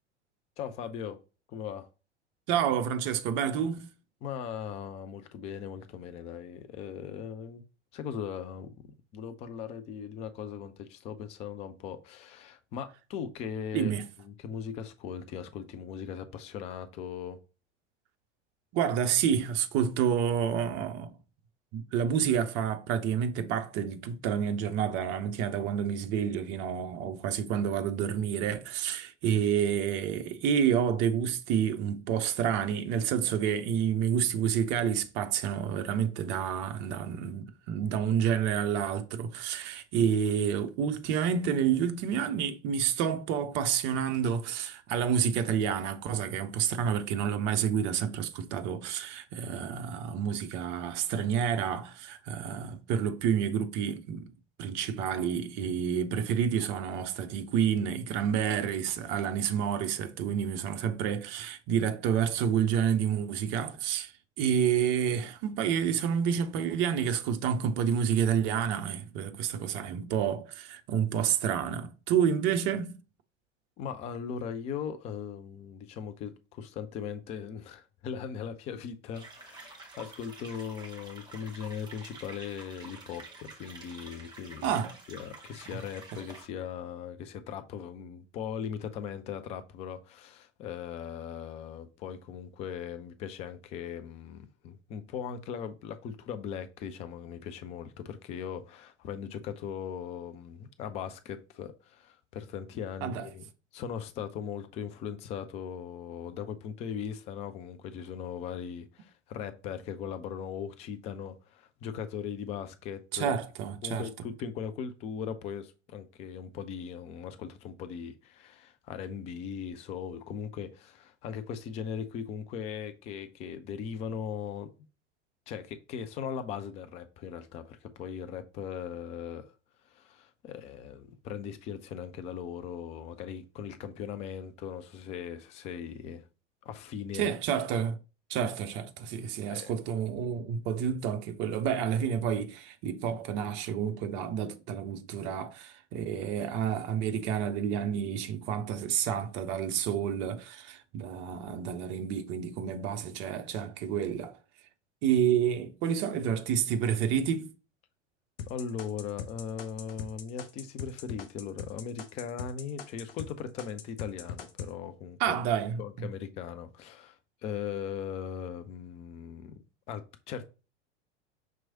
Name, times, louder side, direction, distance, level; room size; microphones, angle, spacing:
voice 1, 0.6-1.2 1.5-1.9 4.2-7.6 7.9-13.9 14.2-17.4 73.8-84.7 85.1-103.4 103.7-113.4 113.8-124.9 125.5-129.5 129.9-136.3 136.7-137.3 138.4-138.5 139.5-139.7 158.5-165.4 165.8-169.5 169.9-170.5, left 7 dB, 20° left, 0.3 m, -39 dB
voice 2, 2.5-3.9 13.7-14.0 18.7-21.1 21.7-54.3 54.6-64.1 64.4-73.0 84.6-85.0 86.1-86.2 103.0-103.3 113.1-114.1 137.1-138.0 138.3-154.4 155.0-157.5 165.2-166.1, right 8 dB, 30° right, 0.5 m, -29 dB
sound 1, 79.1-86.5, right 3 dB, 10° right, 1.0 m, -49 dB
sound 2, 158.4-163.3 163.6-164.7, left 7 dB, 50° left, 0.7 m, -40 dB
5.9 x 3.0 x 2.6 m
figure-of-eight pair, 85°, 36 cm